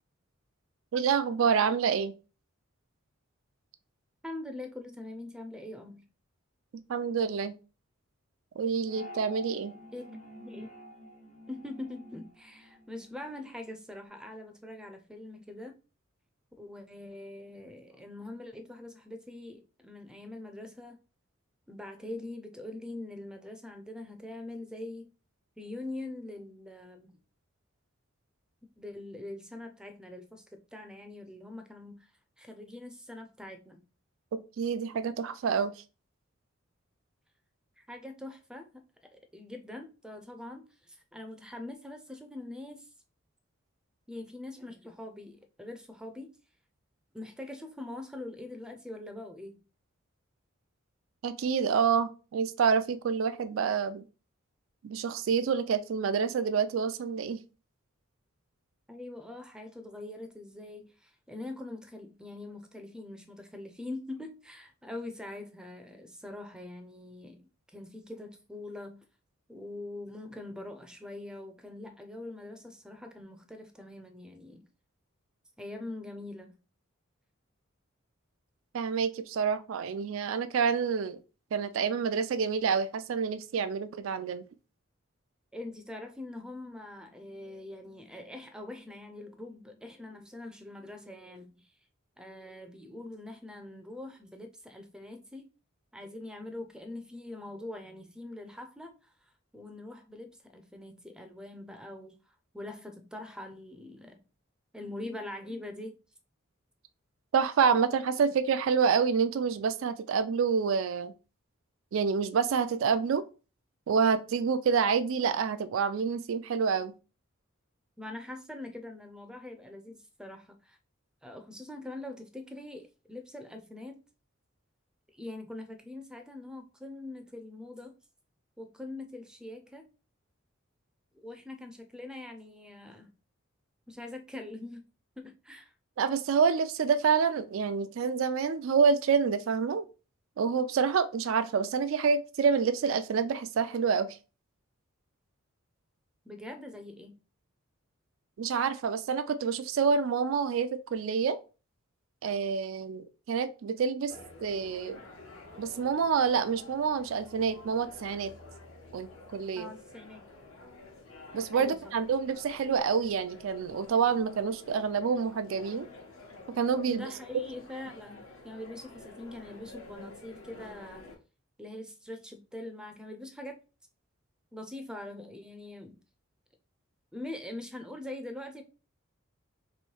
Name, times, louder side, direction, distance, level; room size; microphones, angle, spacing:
voice 1, 0.9-2.1 6.9-7.5 8.6-9.8 34.3-35.7 51.2-54.1 54.8-57.4 78.7-81.2 81.5-84.4 107.3-111.1 111.9-113.2 113.9-116.9 136.0-139.8 140.4-144.2 148.4-151.4 152.2-154.1 154.4-155.0 155.6-158.3 158.9-159.7 161.3-165.9 166.6-167.1, right 6 dB, 70° right, 0.4 m, -27 dB
voice 2, 4.2-6.0 9.9-10.1 10.4-10.7 11.5-15.7 16.6-21.0 21.7-25.1 25.6-27.2 28.8-32.1 32.4-33.8 37.8-42.9 44.1-46.4 47.1-49.6 58.9-69.0 69.5-74.6 75.6-76.5 85.5-91.7 92.2-95.5 95.9-99.1 99.5-104.2 104.7-105.9 118.0-120.8 121.2-124.0 125.1-127.9 128.6-129.9 131.2-133.1 133.9-134.8 135.2-135.7 146.2-147.2 159.6-160.2 161.5-161.8 166.8-171.1 171.6-173.6 174.5-176.0 177.1-178.6, left 2 dB, 5° right, 0.5 m, -43 dB
sound 1, 8.9-13.5, equal, 35° left, 0.7 m, -49 dB
sound 2, 154.1-171.2, left 2 dB, 80° left, 1.1 m, -50 dB
3.1 x 3.1 x 4.5 m
head